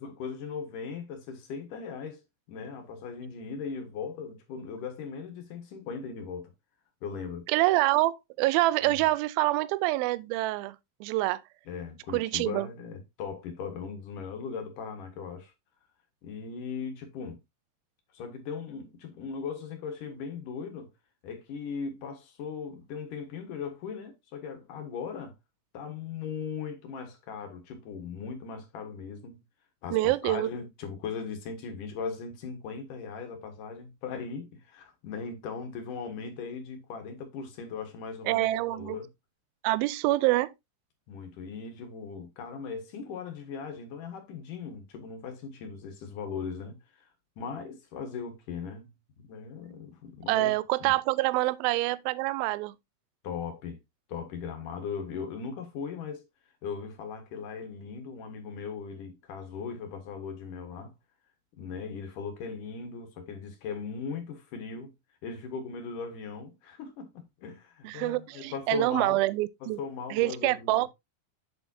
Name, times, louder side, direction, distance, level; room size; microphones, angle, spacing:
voice 1, 0.0-2.2 2.5-6.5 7.0-7.5 8.8-9.0 11.7-15.5 16.2-17.4 18.1-20.9 21.2-25.4 25.7-29.4 29.8-39.1 41.1-47.1 47.4-51.0 53.2-53.8 54.1-56.2 56.6-60.9 61.6-64.9 65.2-69.2 69.6-70.9, left 5 dB, 65° left, 2.8 m, -38 dB
voice 2, 7.5-10.8 11.0-11.4 12.1-12.7 29.9-30.5 38.3-39.0 39.6-40.5 50.3-52.7 67.8-69.8 70.1-70.9, right 18 dB, 80° right, 2.3 m, -26 dB
8.1 x 7.1 x 2.7 m
omnidirectional pair, 4.4 m